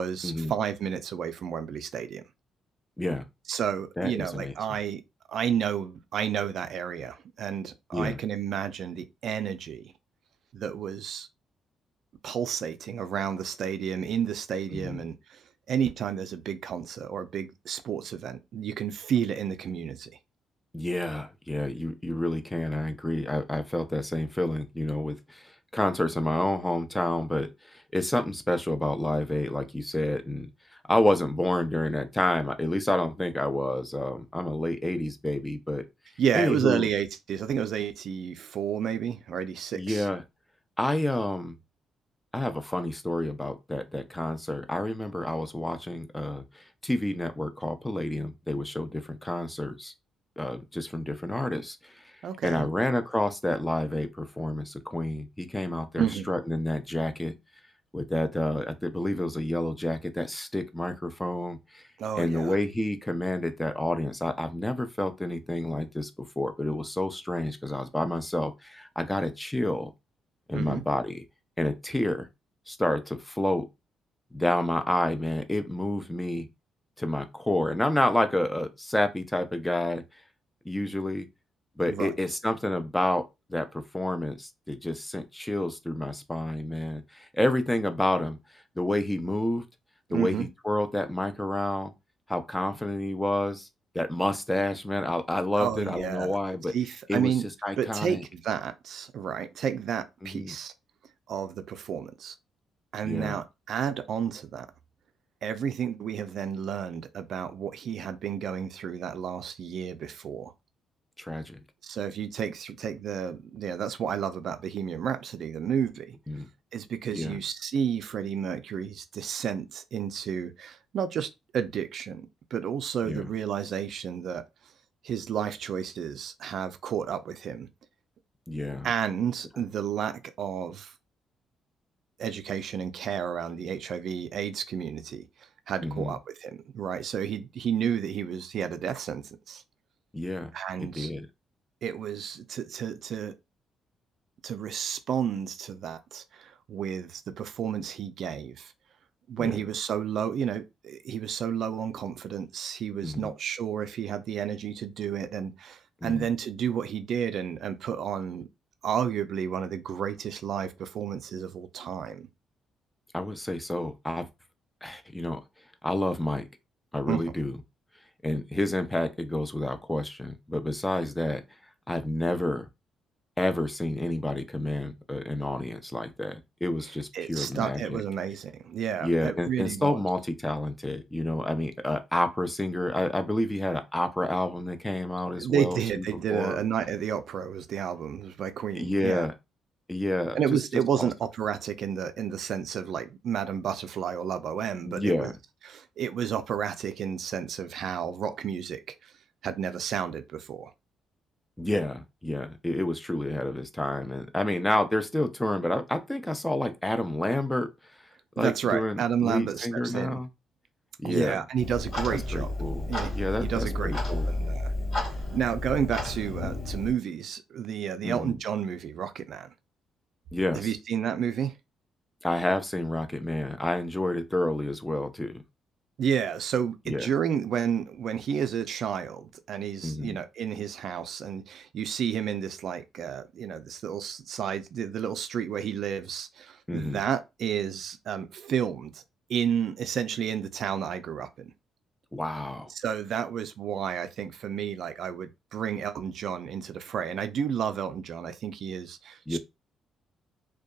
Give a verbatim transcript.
was mm-hmm. five minutes away from Wembley Stadium. Yeah. So, that you know, like amazing. I I know I know that area, and yeah. I can imagine the energy that was pulsating around the stadium, in the stadium, mm-hmm. and anytime there's a big concert or a big sports event, you can feel it in the community. Yeah, yeah, you you really can. I agree. I, I felt that same feeling, you know, with concerts in my own hometown, but it's something special about Live Aid, like you said. And I wasn't born during that time. At least I don't think I was. Um, I'm a late eighties baby, but Yeah, it was anywho, early eighties. I think it was eighty-four maybe or eighty-six. yeah, I um I have a funny story about that that concert. I remember I was watching a T V network called Palladium. They would show different concerts, uh, just from different artists. And I Okay. ran across that Live Aid performance of Queen. He came out there Mhm. strutting in that jacket with that, uh, I th- believe it was a yellow jacket, that stick microphone, Oh and the yeah. way he commanded that audience. I, I've never felt anything like this before, but it was so strange because I was by myself. I got a chill in my hmm body, and a tear started to float down my eye, man. It moved me to my core. And I'm not like a, a sappy type of guy usually, but it, Right. it's something about that performance that just sent chills through my spine, man. Everything about him, the way he moved, the way he hmm twirled that mic around, how confident he was, that mustache, man. I, I loved Oh it. I don't know yeah. why, but See, th- it I was mean, just but iconic. take that, right? Take that Mhm. piece of the performance and Yeah. now add on to that everything we have then learned about what he had been going through that last year before. Tragic. So if you take th- take the yeah, that's what I love about Bohemian Rhapsody, the movie, Mm. is because Yeah. you see Freddie Mercury's descent into not just addiction, but also the Yeah. realization that his life choices have caught up with him, Yeah. and the lack of education and care around the H I V AIDS community had caught Mhm. up with him, right? So he he knew that he was he had a death sentence, Yeah, it and did. it was to to to to respond to that with the performance he gave when he Yeah. was so low, you know, he was so low on confidence. He was Mhm. not sure if he had the energy to do it, and and Mhm. then to do what he did and and put on arguably one of the greatest live performances of all time. I would say so. I've you know, I love Mike. I really Mhm. do. And his impact, it goes without question. But besides that, I've never ever seen anybody command a, an audience like that. It was just It pure stu it was magic. amazing. Yeah, Yeah, it and, and really so was. multi-talented, you know. I mean, uh, opera singer. I, I believe he had an opera album that came out as They well did. too They did a, a before. Night at the Opera was the album. It was by Queen. Yeah. Yeah, yeah, And it was just it just wasn't awesome. operatic in the in the sense of like Madame Butterfly or La Boheme, but it was Yeah, it was operatic in sense of how rock music had never sounded before. yeah, yeah. It, it was truly ahead of his time, and I mean, now they're still touring, but I, I think I saw like Adam Lambert That's like right. doing Adam lead Lambert singer steps in. now. Yeah, Yeah, and he does a that's great pretty job. cool. He Yeah, he that does a that's great pretty job cool. in there. Now, going back to uh, to movies, the uh, the Elton hmm John movie Rocket Man. Have you Yes, seen that movie? I have seen Rocket Man. I enjoyed it thoroughly as well too. Yeah, so it, Yeah. during when when he is a child and he's, you hmm know, in his house and you see him in this like uh, you know, this little s- side the, the little street where he lives, hmm that is um filmed in essentially in the town that I grew up in. Wow. So that was why I think for me, like I would bring Elton John into the fray. And I do love Elton John. I think he is Yeah.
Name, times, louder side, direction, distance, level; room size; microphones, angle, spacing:
voice 1, 0.0-2.2 3.5-5.0 5.3-9.9 10.5-11.3 12.2-15.4 15.7-20.1 36.2-40.1 52.2-52.7 56.0-56.3 62.0-62.6 70.5-70.8 81.9-82.1 90.1-90.5 95.6-96.4 96.7-97.4 97.8-100.7 101.3-102.4 102.9-104.7 105.4-110.5 111.8-116.2 116.7-124.4 125.0-127.7 128.8-130.9 132.2-135.3 135.7-139.6 140.5-141.1 141.8-143.3 144.4-148.7 149.3-158.5 158.8-162.3 167.1-167.2 177.1-180.0 185.4-189.3 190.3-195.3 195.6-199.1 199.4-200.7 208.4-210.2 211.0-212.5 212.9-213.1 213.4-214.7 215.3-219.5 220.5-221.5 226.0-239.0 239.3-241.5 242.7-249.4, right 8 dB, 65° right, 0.3 m, -31 dB
voice 2, 4.0-4.5 7.9-8.2 14.7-15.0 20.7-30.5 30.9-35.9 36.3-36.9 39.7-40.2 40.8-41.6 42.3-49.9 50.4-51.9 52.4-57.3 57.9-61.8 62.2-69.9 70.5-71.2 71.6-72.3 72.7-73.7 74.3-76.5 77.0-80.0 80.6-81.3 81.8-88.4 88.8-89.6 90.1-91.9 92.3-93.7 93.9-96.8 97.1-97.3 97.6-98.2 100.2-100.5 103.0-103.4 111.2-111.6 116.3-116.5 117.1-117.4 123.0-123.3 128.5-128.9 135.8-136.2 140.1-140.5 140.8-141.3 149.4-149.6 153.0-153.3 156.0-156.2 163.1-164.3 164.8-165.4 165.8-166.5 166.9-167.6 168.2-171.4 171.9-172.7 173.4-178.0 179.0-186.0 186.3-186.6 188.7-189.3 189.9-190.6 191.0-191.1 194.9-195.3 201.6-207.7 208.4-210.3 211.0-211.4 212.1-212.9 213.1-214.3 218.0-218.4 220.3-220.7 222.2-225.4 226.9-227.1 229.8-230.2 236.7-237.0 242.1-242.7 249.3-249.4, left 1 dB, 10° left, 0.4 m, -29 dB
Clock, 211.6-216.9, left 2 dB, 45° left, 1.2 m, -31 dB
2.6 x 2.2 x 2.2 m
cardioid pair, 90°, 0 cm